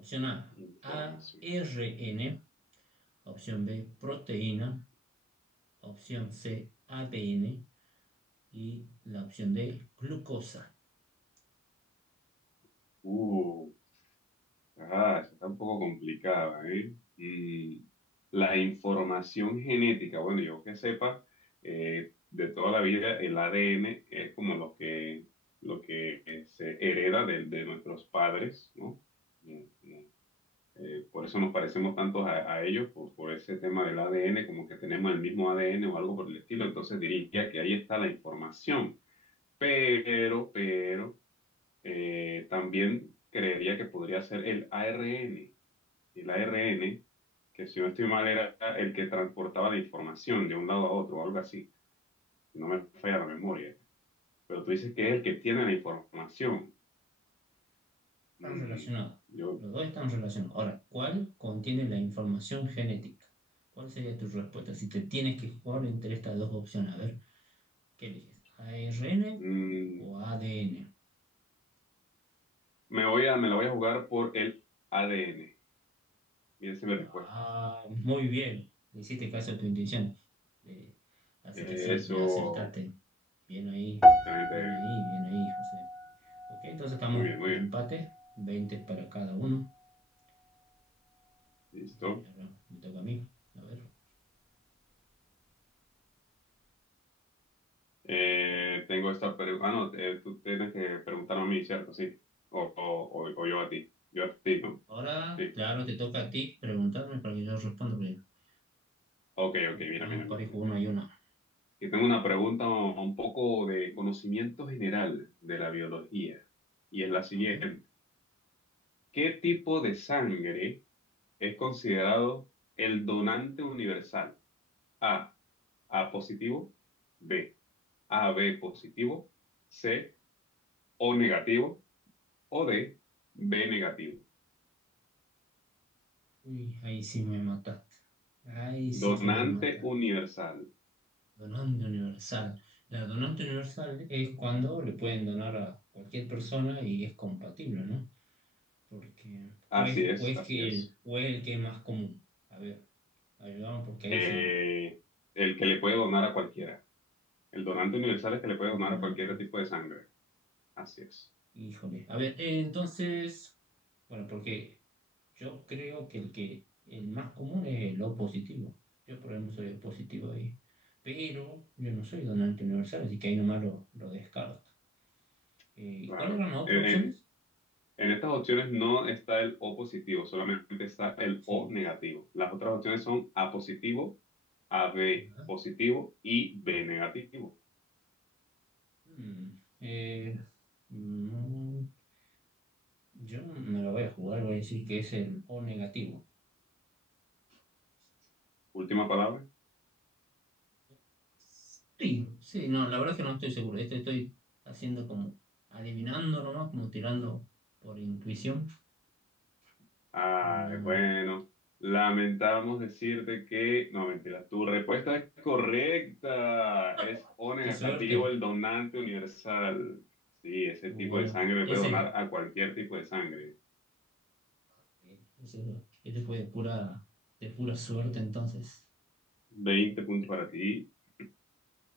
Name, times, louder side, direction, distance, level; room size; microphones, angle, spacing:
voice 1, 0.0-0.6 0.8-2.4 3.3-4.8 5.8-7.6 8.5-10.7 58.4-59.1 59.6-63.1 63.8-67.2 68.0-68.3 68.5-69.4 70.0-70.9 77.1-78.6 78.9-80.1 80.6-80.9 81.4-82.9 83.5-84.0 84.5-85.9 86.6-88.1 88.4-89.7 92.2-93.2 93.5-93.9 104.9-108.2 110.0-111.2 117.4-117.6 136.4-137.8 138.4-139.6 141.4-148.1 148.9-152.2 152.5-152.8 153.4-154.4 158.6-159.4 161.5-163.5 164.1-164.7 165.4-166.6 166.9-168.7 169.1-170.6 171.0-174.6 175.8-177.1 181.5-181.6 185.4-185.5 189.1-189.5 189.8-190.4 190.9-191.9 193.1-196.2 201.5-204.3 204.7-205.3 205.7-207.4 207.8-208.8 210.5-211.0 217.0-217.2 217.6-218.3 220.9-221.4 221.6-222.1 225.0-227.0 227.4-228.8, right 1 dB, 30° right, 1.2 m, -36 dB
voice 2, 0.6-1.2 13.0-13.7 14.8-16.9 17.2-17.8 18.3-21.2 21.6-22.1 22.3-25.2 25.6-28.9 29.4-30.0 30.8-38.9 39.6-41.1 41.8-45.5 46.2-47.0 47.6-51.6 52.5-53.7 54.5-56.7 58.4-58.9 59.3-59.6 69.4-70.1 72.9-74.6 74.9-75.5 76.6-77.3 81.5-82.7 84.3-84.8 87.1-87.6 91.7-92.2 98.0-102.1 102.5-103.8 104.1-104.8 105.4-105.5 109.4-110.4 111.8-116.4 116.9-117.8 119.1-120.8 121.4-122.4 122.8-124.3 125.0-125.3 125.9-126.7 127.2-127.5 128.1-129.2 129.7-130.1 131.0-131.7 132.5-132.9 133.3-134.2 138.9-140.7 149.7-150.2 150.5-150.8 154.1-155.0 155.4-156.8 157.5-160.0 160.8-161.2 176.1-176.4 176.7-177.1 178.0-184.1 184.7-187.5 198.7-199.4 210.1-211.4 211.8-217.1 217.4-220.0 220.4-223.5 229.5-230.8, left 2 dB, 30° left, 1.0 m, -32 dB
sound 1, 84.0-88.4 88.7-89.1 89.7-89.8, equal, ahead, 0.5 m, -29 dB
4.0 x 2.2 x 3.0 m
head